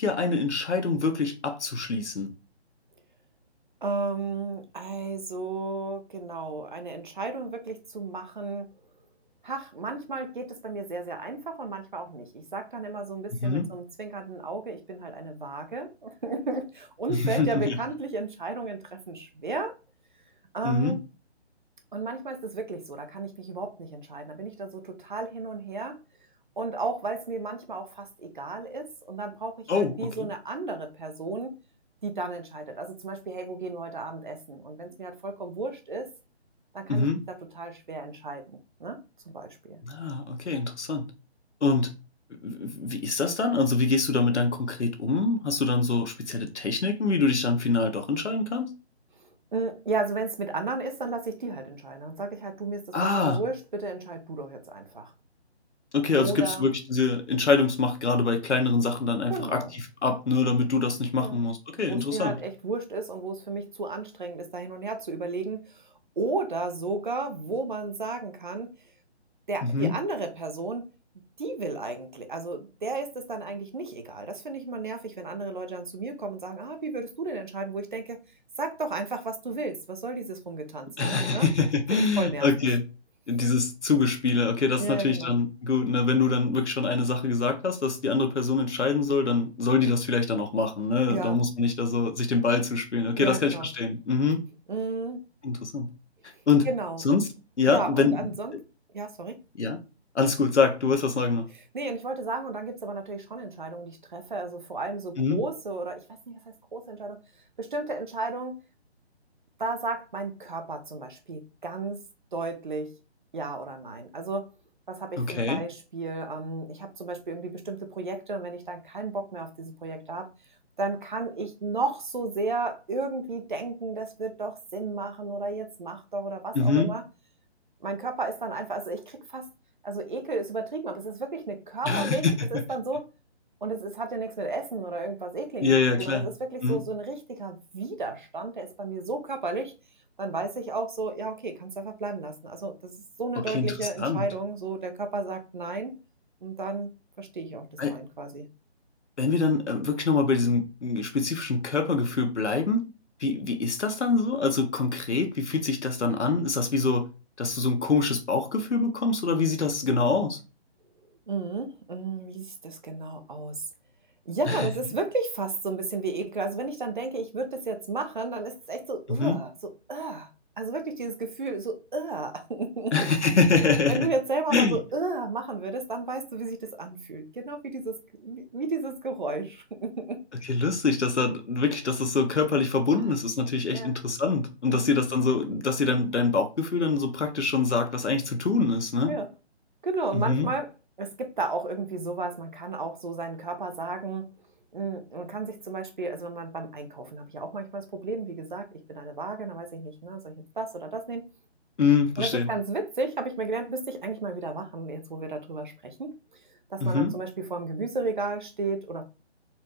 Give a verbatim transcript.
ja, eine Entscheidung wirklich abzuschließen? Ähm, also genau, eine Entscheidung wirklich zu machen. Ach, manchmal geht es bei mir sehr, sehr einfach und manchmal auch nicht. Ich sage dann immer so ein bisschen mit so Mhm. 'nem zwinkernden Auge: „Ich bin halt eine Waage.“ Uns fällt ja bekanntlich Entscheidungen treffen schwer. Ähm, Mhm. und manchmal ist es wirklich so, da kann ich mich überhaupt nicht entscheiden. Da bin ich da so total hin und her und auch weil's mir manchmal auch fast egal ist und dann brauche ich halt Oh, wie so okay. 'ne andere Person, die dann entscheidet. Also, zum Beispiel: „Hey, wo gehen wir heute Abend essen?“ Und wenn's mir halt vollkommen wurscht ist, dann kann ich mich Mhm. da total schwer entscheiden, ne, zum Beispiel. Ah, okay, interessant. Und w w wie ist das dann? Also, wie gehst du damit dann konkret um? Hast du dann so spezielle Techniken, wie du dich dann final doch entscheiden kannst? Hm, ja, also wenn's mit anderen ist, dann lasse ich die halt entscheiden. Dann sage ich halt: „Du, mir ist das total Ah, wurscht, bitte entscheid du doch jetzt einfach.“ okay, also gibst du Oder wirklich diese Entscheidungsmacht grade bei kleineren Sachen dann einfach genau, aktiv ab, ne, damit du das nicht machen genau. musst. Okay, Wo's mir halt interessant. echt wurscht ist und wo es für mich zu anstrengend ist, da hin und her zu überlegen. Oder sogar, wo man sagen kann, der die Mhm. andere Person, die will eigentlich also, der ist es dann eigentlich nicht egal. Das finde ich immer nervig, wenn andere Leute dann zu mir kommen und sagen: „Ah, wie würdest du denn entscheiden?“ Wo ich denke: „Sag doch einfach, was du willst. Was soll dieses Rumgetanze?“ Ne? Finde ich voll nervig. Okay, dieses Zugespiele. Okay, das ist Ja, natürlich genau. dann gut, ne? Wenn du dann wirklich schon eine Sache gesagt hast, dass die andere Person entscheiden soll, dann soll die das vielleicht dann auch machen, ne? Da Ja, muss man nicht da so sich den Ball zuspielen. Okay, ja, das kann ich genau. verstehen. Mhm. Mhm, Interessant. Und genau. sonst ja, Ja, und wenn ansonsten ja, sorry? ja? Alles gut, sag, du wolltest was sagen noch. Ne, und ich wollte sagen, und dann gibt's aber natürlich schon Entscheidungen, die ich treffe, also vor allem so Mhm. große oder ich weiß nicht, was heißt große Entscheidungen? Bestimmte Entscheidungen, da sagt mein Körper zum Beispiel ganz deutlich ja oder nein. Also, was habe ich für 'n Okay. Beispiel? Ähm, ich habe zum Beispiel irgendwie bestimmte Projekte und wenn ich dann keinen Bock mehr auf diese Projekte habe, dann kann ich noch so sehr irgendwie denken, das wird doch Sinn machen oder jetzt mach doch oder was auch Mhm. immer. Mein Körper ist dann einfach also, ich kriege fast also, Ekel ist übertrieben, aber es ist wirklich 'ne körperlich es ist dann so und es es hat ja nix mit Essen oder irgendwas Ja, Ekligem zu ja, tun, aber es klar. ist wirklich so so Mhm. 'n richtiger Widerstand, der ist bei mir so körperlich, dann weiß ich auch so: „Ja, okay, kannst einfach bleiben lassen.“ Also, das ist so 'ne Okay, deutliche interessant. Entscheidung, so der Körper sagt „Nein“ und dann verstehe ich auch das Ei Nein quasi. Wenn wir dann, äh, wirklich noch mal bei diesem, hm, spezifischen Körpergefühl bleiben, wie wie ist das dann so? Also, konkret, wie fühlt sich das dann an? Ist das wie so, dass du so 'n komisches Bauchgefühl bekommst oder wie sieht das genau aus? Mhm, hm, wie sieht das genau aus? Ja, das ist wirklich fast so 'n bisschen wie Ekel. Also, wenn ich dann denke, ich würde das jetzt machen, dann ist es echt so, Mhm. so, also wirklich dieses Gefühl so, Wenn du jetzt selber mal so machen würdest, dann weißt du, wie sich das anfühlt. Genau wie dieses wie wie dieses Geräusch. Okay, lustig, dass da wirklich dass das so körperlich verbunden ist, ist natürlich echt Ja, interessant. Und dass dir das dann so dass dir dann dein Bauchgefühl dann so praktisch schon sagt, was eigentlich zu tun ist, ne? ja, genau. Und Mhm. manchmal es gibt da auch irgendwie so was, man kann auch so seinen Körper sagen hm, man kann sich zum Beispiel also, wenn man beim Einkaufen habe ich ja auch manchmal das Problem, wie gesagt, ich bin eine Waage, dann weiß ich nicht, ne, soll ich jetzt das oder das nehmen? Mhm, Und das ist verstehe. ganz witzig, habe ich mir gelernt, müsste ich eigentlich mal wieder machen, jetzt wo wir da drüber sprechen, dass man dann zum Mhm. Beispiel vorm Gemüseregal steht oder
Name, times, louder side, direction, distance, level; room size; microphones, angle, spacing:
voice 1, 0.0-2.3 13.3-13.7 17.1-17.8 20.6-20.9 29.7-30.3 36.9-37.2 39.8-41.1 41.6-41.9 42.4-48.7 52.9-53.4 55.9-62.4 69.6-69.9 81.0-82.8 83.3-94.4 95.4-95.9 96.5-96.7 97.0-97.3 97.6-98.3 99.6-99.8 100.1-101.5 105.2-105.4 115.2-115.6 126.5-126.9 131.9-132.3 135.6-136.3 136.6-136.8 143.5-143.7 144.0-144.3 147.8-148.0 149.2-152.8 153.2-157.1 157.4-160.4 164.5-164.7 169.1-169.4 172.9-174.1 174.5-174.8 180.5-189.1 190.1-190.5 201.8-202.5 206.8-207.1, left 4 dB, 85° left, 1.2 m, -25 dB
voice 2, 3.8-8.7 9.4-19.7 20.5-21.0 21.9-26.0 26.6-31.5 32.0-36.1 36.7-38.4 38.8-39.8 49.2-55.1 56.2-56.7 59.3-59.7 61.2-61.4 61.9-65.9 66.2-68.7 69.5-70.9 71.4-78.2 78.6-81.5 81.9-82.5 84.8-85.3 91.1-91.4 93.2-93.7 94.7-95.2 96.7-97.0 97.6-98.5 98.9-99.4 101.7-107.2 107.6-108.6 109.6-112.0 112.3-113.0 113.3-114.5 114.9-120.3 120.8-127.0 127.8-129.5 129.8-133.1 133.6-139.7 140.2-146.0 146.4-146.9 147.2-148.5 161.3-163.7 164.3-170.3 170.6-172.9 173.9-180.2 182.9-183.0 183.7-184.0 184.7-184.9 189.1-189.3 189.8-190.7 191.0-194.3 194.7-201.3 202.2-206.2 206.7-209.0, right 3 dB, 45° right, 0.7 m, -33 dB
4.3 x 2.6 x 3.0 m
hypercardioid pair, 170°, 34 cm